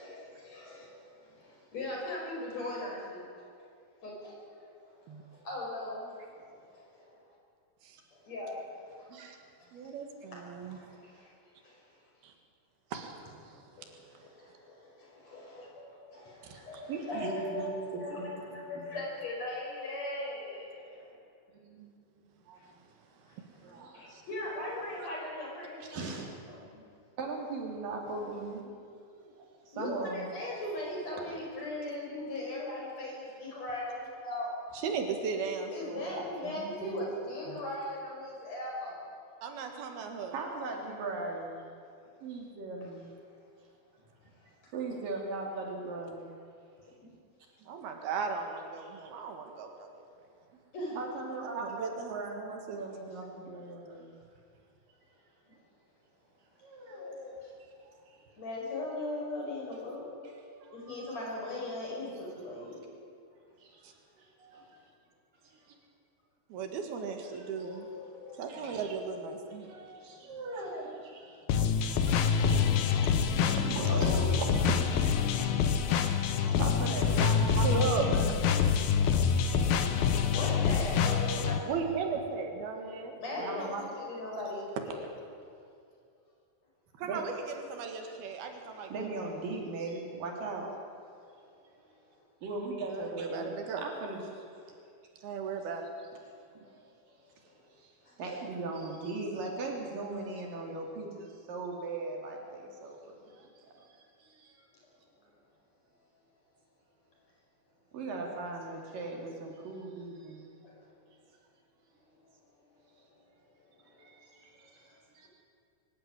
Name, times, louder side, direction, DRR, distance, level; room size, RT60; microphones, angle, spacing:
voice 1, 0.0-3.5 4.0-4.7 5.5-6.2 6.5-7.1 8.3-8.5 9.6-9.7 10.3-11.1 11.6-11.8 13.8-17.7 18.0-21.1 22.6-22.7 23.2-23.3 23.6-26.0 26.5-26.8 29.7-34.5 35.7-39.1 46.8-46.9 50.7-51.0 56.8-57.5 58.4-60.1 60.7-62.9 64.5-64.6 67.5-68.9 69.5-69.9 78.8-81.9 83.2-85.1 91.2-91.4 94.7-94.8 98.1-98.2 110.6-110.8 112.1-112.2 113.8-114.1 114.9-115.0, left 1 dB, 45° left, -3 dB, 6.6 m, -39 dB
voice 2, 9.7-10.8 12.2-12.3 12.9-13.5 16.4-16.6 34.7-36.2 37.5-37.6 39.4-40.3 47.6-50.0 51.4-52.8 62.0-62.2 63.8-63.9 66.5-67.9 68.4-69.7 72.5-72.6 75.2-75.4 77.6-78.3 81.7-83.2 87.0-87.3 87.7-88.9 92.9-93.8 95.2-95.8, right 5 dB, 85° right, 4 dB, 3.8 m, -36 dB
voice 3, 16.9-18.8 21.5-21.8 22.2-22.8 23.6-24.2 25.0-25.1 25.8-26.3 27.2-28.7 29.0-29.4 29.6-30.3 31.3-31.4 35.9-36.1 36.4-37.0 40.3-41.7 42.2-43.2 44.7-46.3 48.8-49.1 51.0-54.2 56.6-57.2 57.8-58.2 60.5-61.2 62.0-62.2 63.6-64.8 65.4-65.6 67.3-67.8 68.5-68.9 69.5-71.4 72.5-74.9 75.2-78.3 83.3-83.8 87.0-87.3 88.6-90.7 92.4-94.5 95.5-95.6 96.7-96.8 97.8-104.7 107.9-110.5 114.0-115.3, right 3 dB, 65° right, 1 dB, 4.2 m, -39 dB
sound 1, 71.5-81.6, left 7 dB, 80° left, 3.0 m, -26 dB
23.5 x 12.0 x 9.8 m, 2.3 s
omnidirectional pair, 4.3 m